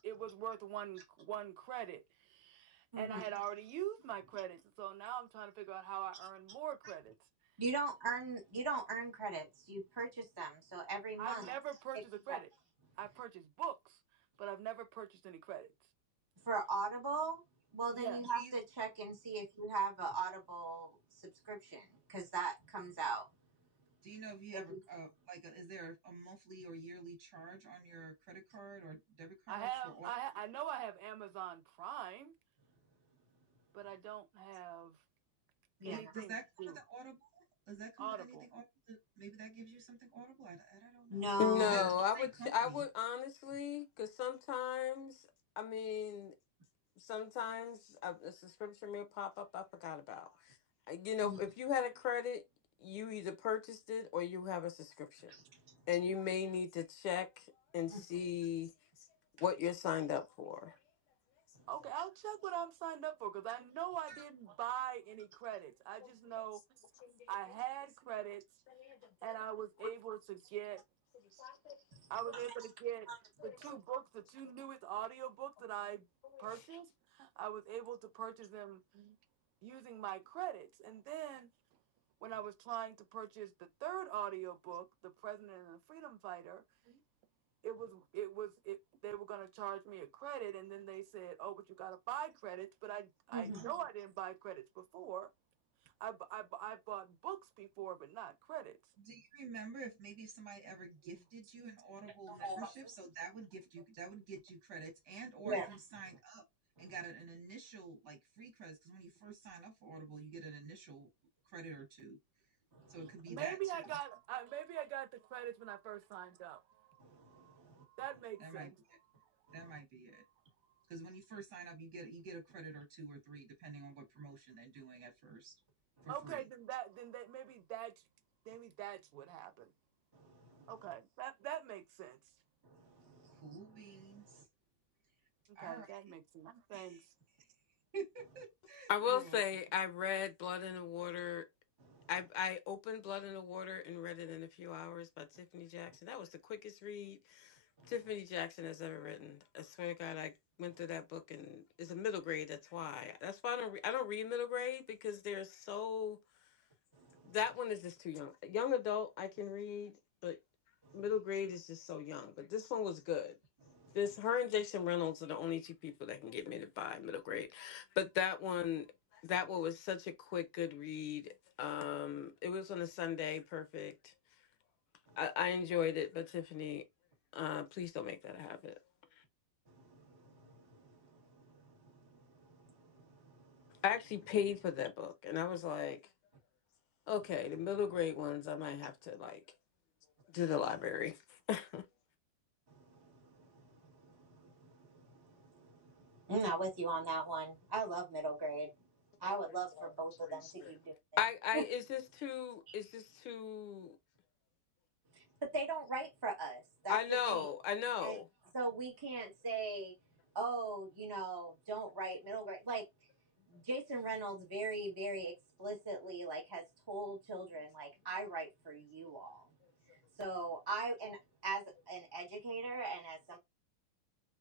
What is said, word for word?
it was worth one one credit. And mm-hmm. I had already used my credits, so now I'm trying to figure out how I earn more credits. You don't earn you don't earn credits. You purchase them. So every month. I've never purchased a credit. I purchased books, but I've never purchased any credits. For Audible, well then yeah. you have to check and see if you have an Audible subscription, because that comes out. Do you know if you have a, uh, like a, is there a monthly or yearly charge on your credit card or debit card? I have. For I, I know I have Amazon Prime, but I don't have. Yeah, does that come with the Audible? Does that come Audible. with anything? Maybe that gives you something Audible. I, I don't know. No, no. I would. Company. I would honestly, because sometimes, I mean, sometimes a, a subscription may pop up. I forgot about. You know, if you had a credit, you either purchased it or you have a subscription, and you may need to check and see what you're signed up for. Okay, I'll check what I'm signed up for, because I know I didn't buy any credits. I just know I had credits, and I was able to get, I was able to get the two books, the two newest audio books that I purchased. I was able to purchase them using my credits. And then when I was trying to purchase the third audio book, The President and the Freedom Fighter, it was, it was, it, they were going to charge me a credit, and then they said, oh, but you got to buy credits. But I, I mm-hmm. know I didn't buy credits before. I, I, I bought books before, but not credits. Do you remember if maybe somebody ever gifted you an Audible membership? So that would gift you, that would get you credits, and or yeah. if you signed up and got an initial like free credits, because when you first sign up for Audible, you get an initial credit or two. So it could be maybe that I got uh, maybe I got the credits when I first signed up. That makes that sense. Might that might be it. Because when you first sign up, you get you get a credit or two or three, depending on what promotion they're doing at first. Okay, free. then that then that maybe that's maybe that's what happened. Okay, that that makes sense. Cool beans. Okay, right. That makes sense. Thanks. I will say I read Blood in the Water. I I opened Blood in the Water and read it in a few hours by Tiffany Jackson. That was the quickest read Tiffany Jackson has ever written. I swear to God, I went through that book, and it's a middle grade. That's why. That's why I don't. Re- I don't read middle grade, because they're so. That one is just too young. Young adult I can read, but middle grade is just so young. But this one was good. This her and Jason Reynolds are the only two people that can get me to buy middle grade. But that one, that one was such a quick, good read. Um, it was on a Sunday, perfect. I, I enjoyed it, but Tiffany, uh, please don't make that a habit. I actually paid for that book, and I was like, okay, the middle grade ones, I might have to like do the library. I'm not with you on that one. I love middle grade. I would love for both of them to keep doing it. I, I, it's just too, it's just too. But they don't write for us. That's I know, I know. And so we can't say, oh, you know, don't write middle grade. Like, Jason Reynolds very, very explicitly, like, has told children, like, I write for you all. So I, and as an educator and as some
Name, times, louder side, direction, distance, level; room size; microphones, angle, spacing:
voice 1, 0.0-7.1 11.2-12.5 13.0-14.0 14.4-15.7 17.9-18.2 29.5-32.3 33.7-35.0 35.9-36.3 36.6-36.7 38.0-38.5 61.7-66.6 67.3-68.4 69.2-70.8 71.3-71.5 72.1-73.1 73.4-76.1 76.4-76.9 77.1-79.2 79.6-81.5 82.2-87.0 87.6-88.8 89.0-95.3 96.0-98.8 101.0-101.2 113.0-116.8 117.3-118.7 126.1-127.9 128.5-129.7 130.7-132.2 135.6-137.0, right 13 dB, 90° right, 1.5 m, -44 dB
voice 2, 7.6-11.5 12.3-12.4 16.5-17.4 17.7-20.9 21.5-23.3 35.8-36.0 41.1-41.9 51.2-51.4 55.3-55.4 57.9-58.0 64.1-64.2 72.3-72.4 93.3-93.6 102.4-102.7 105.4-105.7 117.0-117.8 130.2-130.3 130.6-130.7 133.1-133.4 141.8-142.0 157.2-157.4 160.9-161.0 163.8-163.9 179.9-180.5 182.1-182.2 182.8-183.1 193.2-193.5 194.2-194.9 195.5-198.7 199.2-200.9 201.5-201.6 205.4-207.0 207.3-207.5 208.0-208.2 208.5-209.9 210.3-212.8 213.5-215.3 215.6-219.5 220.2-223.4, right 3 dB, 35° right, 0.3 m, -40 dB
voice 3, 24.0-30.1 35.8-41.3 41.6-42.8 99.0-106.4 106.8-111.1 111.4-112.2 112.9-114.0 118.4-119.0 119.5-120.2 120.9-125.6 126.0-126.4 133.3-134.5 135.5-136.0 136.7-137.0 137.4-137.5 137.9-139.4, right 4 dB, 55° right, 1.5 m, -50 dB
voice 4, 41.4-42.1 42.5-45.2 45.6-46.3 47.0-50.3 50.9-52.4 52.8-55.3 55.9-57.5 57.7-58.7 59.4-60.7 67.0-67.1 68.8-69.0 71.4-71.8 73.4-73.5 76.3-76.4 138.9-141.4 142.1-147.5 147.9-150.3 150.6-156.2 157.3-160.0 160.2-160.4 160.9-163.3 163.9-168.9 169.2-174.1 175.2-176.8 177.3-178.7 183.8-186.0 187.1-189.4 190.3-191.2 191.5-191.9 199.2-199.3 199.8-199.9 200.2-200.7 201.2-204.0 206.9-208.3, left 9 dB, 80° left, 1.5 m, -38 dB
4.3 x 2.4 x 2.3 m
omnidirectional pair, 2.4 m